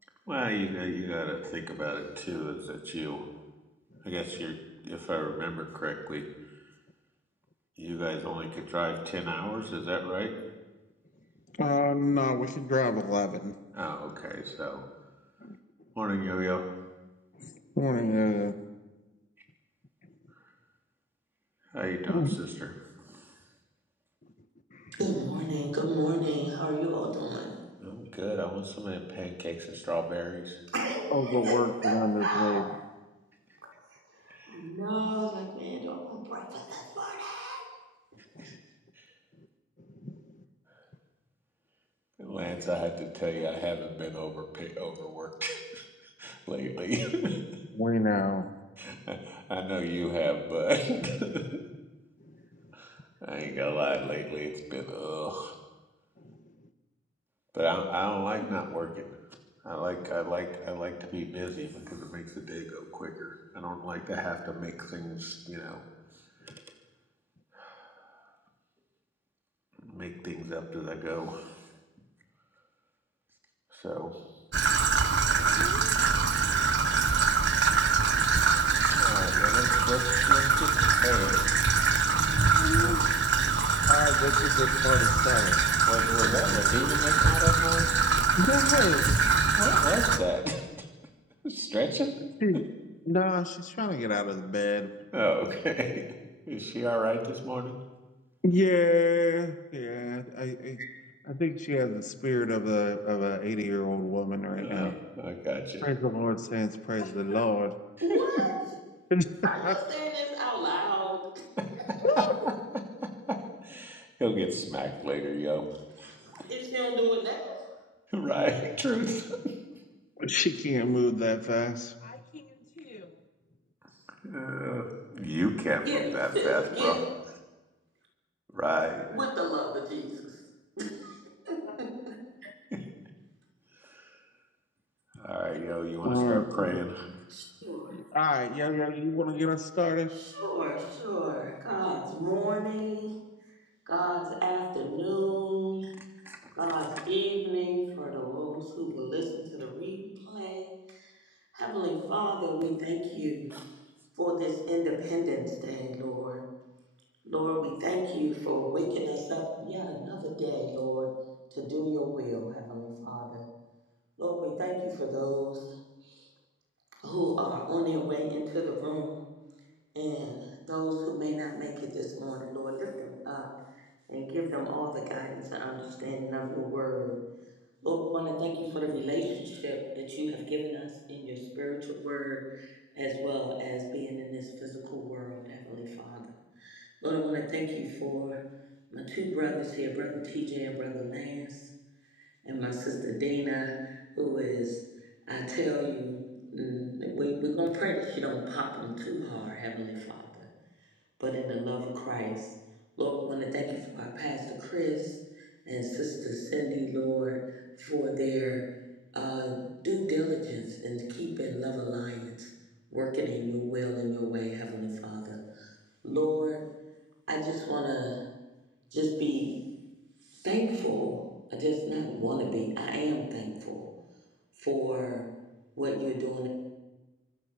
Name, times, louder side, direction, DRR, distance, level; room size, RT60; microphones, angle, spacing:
voice 1, 0.3-3.3 4.0-4.5 4.8-6.2 7.8-10.3 13.7-14.8 16.0-16.6 21.7-22.7 23.0-23.3 27.8-30.6 34.3-34.6 38.4-38.5 39.0-39.1 42.2-47.6 48.8-51.6 52.7-55.6 57.5-59.1 59.6-65.8 66.1-66.6 67.5-68.2 69.8-71.7 73.7-74.2 78.9-81.5 82.7-83.0 85.9-88.0 89.6-90.9 91.4-92.1 95.1-95.9 96.5-97.8 100.8-100.9 104.5-105.8 108.1-108.4 111.6-112.0 113.0-115.6 116.0-116.5 118.1-119.6 123.8-123.9 124.2-127.0 128.5-129.0 132.7-132.8 133.8-134.2 135.2-137.1 146.2-146.4 153.5-153.6, equal, 10° right, 3 dB, 3.1 m, -33 dB
voice 2, 11.6-13.5 15.4-15.6 17.3-18.6 22.1-22.3 24.7-25.0 31.1-32.7 38.3-38.6 40.0-40.2 47.8-48.5 52.2-52.3 52.6-52.7 56.2-56.3 75.6-76.0 82.6-83.1 83.9-85.6 86.3-86.6 88.4-89.3 92.4-92.6 93.1-94.9 98.4-100.8 101.3-105.0 105.8-107.7 109.1-109.3 109.6-109.7 112.0-112.3 120.2-123.1 131.7-131.8 136.0-136.8 137.9-140.1, left 2 dB, 45° left, 10 dB, 1.5 m, -28 dB
voice 3, 25.0-27.5 30.7-31.6 31.8-32.7 34.5-37.6 38.4-38.5 42.2-42.5 43.3-43.4 108.0-108.5 109.4-111.2 116.1-117.7 125.8-127.1 129.1-130.4 130.8-131.2 131.4-132.2 137.3-138.0 140.2-143.2 143.9-145.9 146.5-151.1 151.5-153.5 154.2-156.4 157.2-161.1 161.5-163.4 164.2-166.3 167.0-169.2 169.9-173.5 174.1-177.2 177.8-186.2 186.6-188.4 188.9-191.6 192.4-194.8 195.3-196.2 196.5-200.5 201.2-202.5 203.0-208.6 209.1-212.5 212.9-215.7 216.0-216.6 217.3-218.3 218.9-219.5 220.3-221.2 221.5-223.9 224.6-225.2 225.8-226.5, right 1 dB, 85° right, 2 dB, 6.3 m, -32 dB
Traffic noise roadway noise / Trickle dribble, 74.5-90.2, right 5 dB, 70° right, 1.5 m, -24 dB
28.0 x 24.5 x 7.0 m, 1.1 s
head